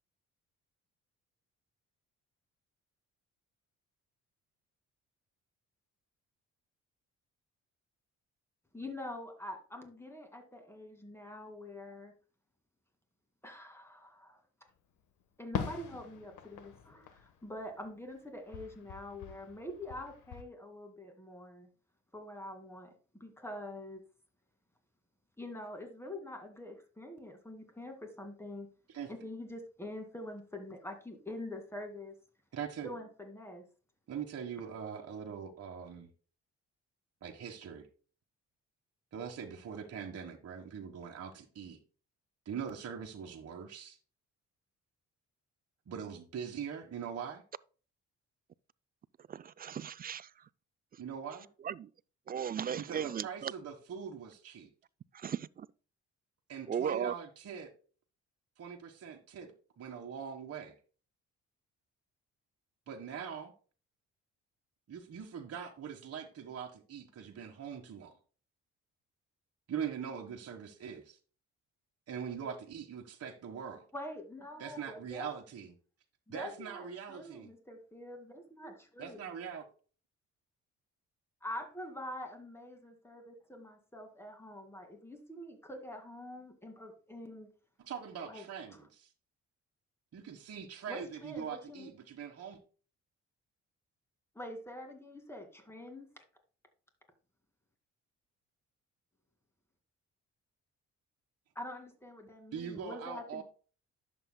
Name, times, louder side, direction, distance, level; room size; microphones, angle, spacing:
voice 1, 8.7-12.1 13.4-14.4 15.4-21.7 22.1-22.9 23.2-24.0 25.4-28.7 29.1-32.2 32.8-33.6 73.9-75.3 76.3-79.2 81.4-87.5 88.2-88.9 90.9-91.9 94.3-96.1 101.6-103.4, left 1 dB, 10° left, 2.2 m, -45 dB
Fireworks, 15.5-18.2 18.5-20.4, left 7 dB, 85° left, 1.3 m, -43 dB
voice 2, 32.5-32.9 34.1-36.1 37.2-37.9 39.1-41.8 42.4-44.0 45.9-47.4 51.0-51.5 52.9-54.7 56.5-57.7 58.6-60.7 62.9-63.5 64.9-68.2 69.7-71.2 72.1-73.8 74.6-75.7 76.3-77.5 79.0-79.6 87.8-89.1 90.1-92.6 102.5-103.4, right 7 dB, 55° right, 1.4 m, -42 dB
voice 3, 49.3-50.5 51.6-51.9 52.3-53.5 55.1-55.7 56.7-57.1, right 8 dB, 30° right, 0.4 m, -36 dB
11.0 x 7.4 x 2.2 m
cardioid pair, 90°, 30 cm